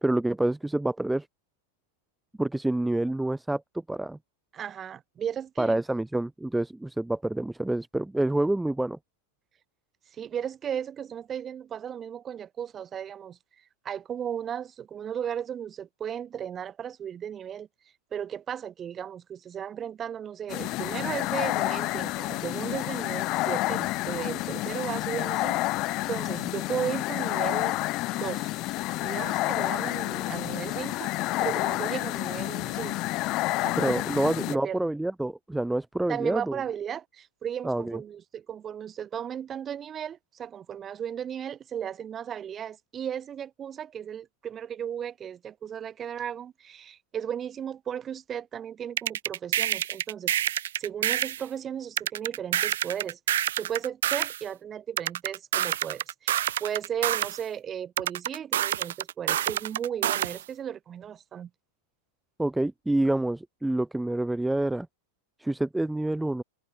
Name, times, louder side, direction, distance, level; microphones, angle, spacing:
voice 1, 0.0-1.3 2.4-3.6 3.9-4.2 5.6-9.0 33.8-36.6 37.6-38.0 62.4-64.9 65.4-66.4, right 1 dB, 5° right, 1.7 m, -27 dB
voice 2, 4.5-5.8 10.1-13.4 13.8-17.7 18.1-25.6 26.1-27.8 28.1-28.5 29.0-31.1 31.4-33.0 33.6-34.0 34.5-34.9 36.1-50.3 50.8-61.5, right 9 dB, 25° right, 6.7 m, -35 dB
sound 1, 20.5-34.6, left 20 dB, 40° left, 1.3 m, -29 dB
sound 2, 49.0-51.4 52.0-54.4 55.0-57.4 58.0-60.4, right 12 dB, 60° right, 0.3 m, -27 dB
figure-of-eight pair, 95°, 0 cm